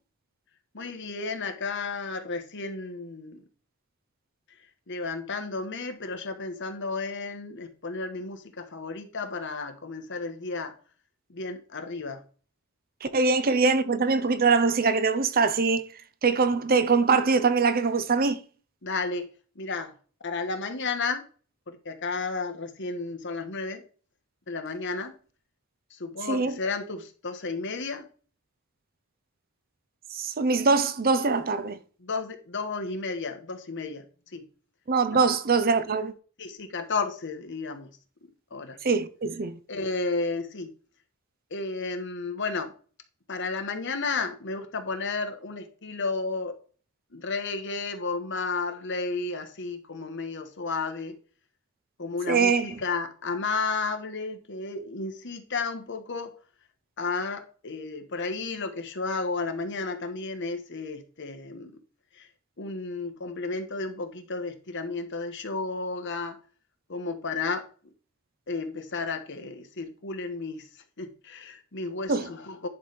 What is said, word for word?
Muy bien, acá recién levantándome, pero ya pensando en poner mi música favorita para comenzar el día bien arriba. Qué bien, qué bien. Cuéntame un poquito de la música que te gusta, así te, com- te comparto yo también la que me gusta a mí. Dale, mira, para la mañana, porque acá recién son las nueve de la mañana, supongo que Sí, serán tus doce y media, son mis dos, dos de la tarde. dos, de- dos y media, dos y media, sí. No, dos, dos de la tarde. Sí, sí, catorce, digamos, horas. Sí, sí, sí. Eh, sí. Em, bueno, para la mañana me gusta poner un estilo reggae, Bob Marley, así como medio suave, como una Sí, música amable que incita un poco a, eh, por ahí lo que yo hago a la mañana también es este, un complemento de un poquito de estiramiento de yoga, como para eh, empezar a que circulen mis, mis huesos un poco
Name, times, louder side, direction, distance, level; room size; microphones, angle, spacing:
voice 1, 0.7-3.4 4.9-10.7 11.3-12.2 18.8-19.3 19.5-19.9 20.2-21.3 21.7-23.8 24.5-25.2 25.9-28.1 32.0-34.1 34.3-34.5 36.4-37.9 38.5-38.8 39.7-40.7 41.5-42.7 43.3-46.6 47.1-51.2 52.0-56.3 57.0-61.8 62.1-62.3 62.6-66.4 66.9-67.9 68.5-72.7, left 4 dB, 55° left, 1.3 m, -32 dB
voice 2, 13.0-15.8 16.2-18.4 26.3-26.5 30.1-31.8 34.9-36.1 38.8-39.6 52.3-52.7 72.1-72.3, right 4 dB, 45° right, 0.7 m, -23 dB
10.5 x 3.5 x 5.9 m
head